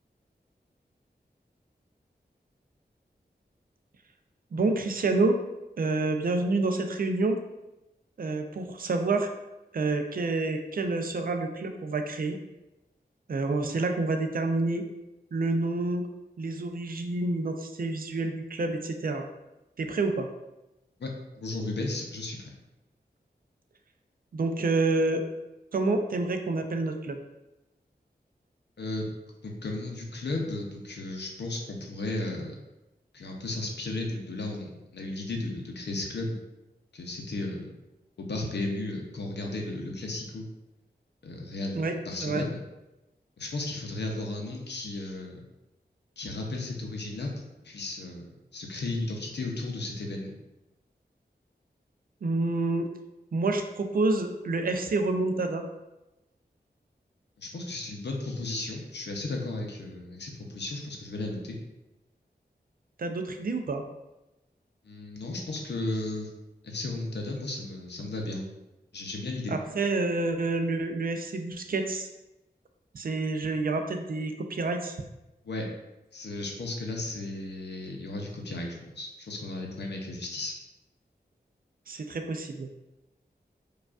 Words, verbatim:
Bon, Cristiano, euh, bienvenue dans cette réunion euh, pour savoir euh, quel, quel sera le club qu'on va créer. Euh, on- c'est là qu'on va déterminer le nom, les origines, l'identité visuelle du club, et cetera. T'es prêt ou pas? Ouais, bonjour Rubens, je suis prêt. Donc, euh, comment t'aimerais qu'on appelle notre club? Euh, donc comme nom du club, donc euh, je pense qu'on pourrait euh, que un peu s'inspirer de, de là on, on a eu l'idée de, de créer ce club, que c'était euh, au bar P M U euh, quand on regardait le, le Classico euh, Real Ouais, c'est vrai. Barcelone. Je pense qu'il faudrait avoir un nom qui euh, qui rappelle cette origine-là pour qu'on puisse euh, se créer une identité autour de cet événement. Hum, moi, je propose le F C Remontada. Je pense que c'est une bonne proposition. Je suis assez d'accord avec, euh, avec cette proposition. Je pense que je vais la noter. T'as d'autres idées ou pas? Hum, non, je pense que F C Remontada, moi, ça me, ça me va bien. J'ai- J'aime bien l'idée. Après, euh, le, le F C Busquets, c'est, je- il y aura peut-être des copyrights. Ouais, c'est- je pense que là, c'est, il y aura du copyright, je pense. Je pense qu'on aura des problèmes avec la justice. C'est très possible.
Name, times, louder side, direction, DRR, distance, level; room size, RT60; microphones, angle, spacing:
voice 1, 4.5-5.4 5.8-7.4 8.2-9.3 9.7-12.4 13.3-14.8 15.3-16.0 16.4-19.3 19.8-20.3 24.3-25.2 25.7-27.2 41.7-41.9 42.2-42.4 52.2-52.9 53.3-55.6 63.0-63.8 69.5-72.1 72.9-75.0 81.9-82.7, right 3 dB, 55° right, 5 dB, 0.4 m, -28 dB
voice 2, 21.4-22.5 28.8-29.1 29.4-32.5 33.1-36.3 36.9-37.7 38.2-40.5 41.2-42.6 43.4-45.3 46.2-47.3 47.6-48.2 48.5-50.3 57.4-61.5 64.8-66.3 66.6-68.5 68.9-69.6 75.4-75.7 76.1-80.5, left 2 dB, 80° left, 0 dB, 0.6 m, -34 dB
4.8 x 2.3 x 2.4 m, 0.98 s
wide cardioid pair, 80°, 17 cm